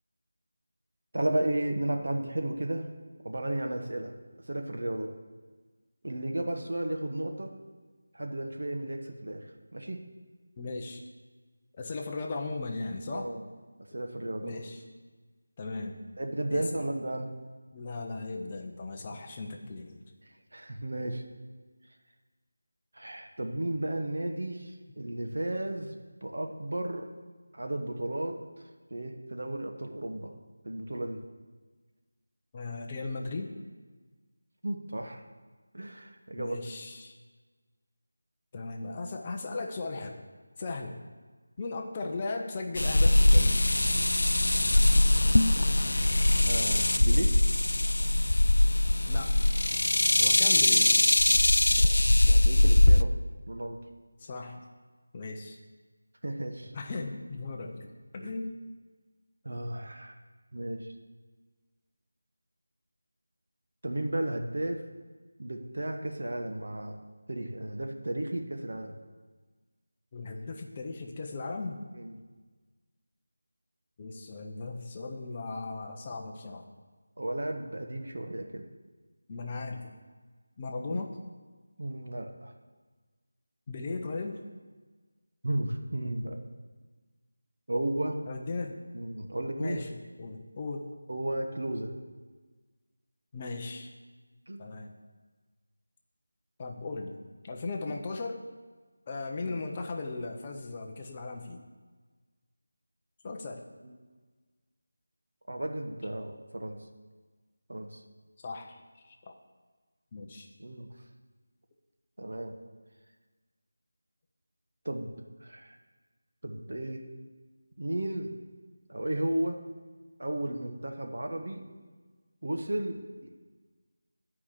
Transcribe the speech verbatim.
تعالى بقى ايه نلعب تعدي حلو كده، عباره عن إيه؟ عن اسئله اسئله في الرياضه. اللي يجاوب على السؤال ياخد نقطه، لحد ما نشوف مين اللي يكسب في الاخر. ماشي. ماشي. أسئلة في الرياضة عموما يعني صح؟ اه، اسئله في الرياضه. ماشي. تمام. تحب تبدا انت ولا اسأل. ابدا انا؟ لا لا، يبدأ انت، ما يصحش انت الكبير. ماشي. طب مين بقى النادي اللي فاز باكبر عدد بطولات في إيه؟ في دوري ابطال اوروبا في البطوله دي؟ آه، ريال مدريد. صح. اجابه صح. ماشي. تمام، هس- هسألك سؤال حلو سهل. مين أكتر لاعب سجل أهداف في التاريخ؟ آه بيليه. لا، هو كان بيليه. ايه كريستيانو رونالدو. صح. ماشي. ماشي. دورك. اه ماشي. طب مين بقى الهداف بتاع كأس العالم مع تاريخ الهداف التاريخي لكأس العالم؟ الهداف التاريخي لكأس العالم؟ مم. ايه السؤال ده؟ سؤال آه، صعب بصراحة. هو لاعب قديم شوية كده. ما أنا عارف. مارادونا. مم، لا. بيليه طيب. مم، لا. هو طب ادينا. مم، اقول لك ماشي، مين. قول قول. هو كلوزا. ماشي. تمام. طب قول لي ألفين وتمنتاشر، آه، مين المنتخب اللي فاز بكأس العالم فيه؟ سؤال سهل. اعتقد ده فرنسا. فرنسا. صح. صح. ماشي. مم، تمام. طب طب ايه مين او ايه هو اول منتخب عربي وصل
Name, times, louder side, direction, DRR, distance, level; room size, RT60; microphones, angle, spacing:
voice 1, 1.1-2.9 3.2-4.1 4.5-5.1 6.0-7.5 8.1-10.0 13.1-13.4 13.8-14.6 16.2-17.3 20.2-21.2 22.9-25.9 26.2-27.1 27.5-30.3 30.6-31.2 34.6-35.2 35.7-36.6 46.5-47.3 50.8-50.9 51.7-52.0 52.3-53.1 53.5-53.8 56.2-56.7 58.2-58.3 59.4-60.2 60.5-60.9 63.8-64.8 65.4-67.0 67.3-68.9 71.9-72.2 77.2-78.7 80.8-81.1 81.8-82.6 85.4-86.4 87.7-88.2 88.9-89.8 91.1-91.9 94.5-94.6 99.4-99.6 103.8-104.0 105.5-106.8 107.7-108.0 110.6-110.9 112.2-112.6 114.8-115.1 115.4-115.8 116.4-117.0 117.8-118.3 118.9-119.6 120.2-121.6 122.4-123.4, right 1 dB, 65° right, 4 dB, 1.1 m, -34 dB
voice 2, 10.6-11.0 11.8-13.3 14.4-14.8 15.6-16.0 16.5-16.6 17.7-20.0 32.5-33.5 36.4-37.2 38.5-40.3 40.6-41.0 41.6-43.7 49.1-49.3 50.2-50.9 54.2-54.6 55.1-55.6 56.7-58.5 70.1-71.8 74.0-76.7 79.3-79.9 80.6-81.1 83.7-84.4 88.3-88.8 89.6-90.9 93.3-93.9 94.6-94.9 96.6-97.2 97.4-98.4 99.1-101.6 103.2-103.6 108.4-109.3 110.1-110.5, left 3 dB, 15° left, 2 dB, 0.5 m, -37 dB
sound 1, 42.8-53.0, left 1 dB, 80° left, 0.3 m, -22 dB
8.8 x 4.9 x 7.1 m, 1.4 s
figure-of-eight pair, 180°, 0 cm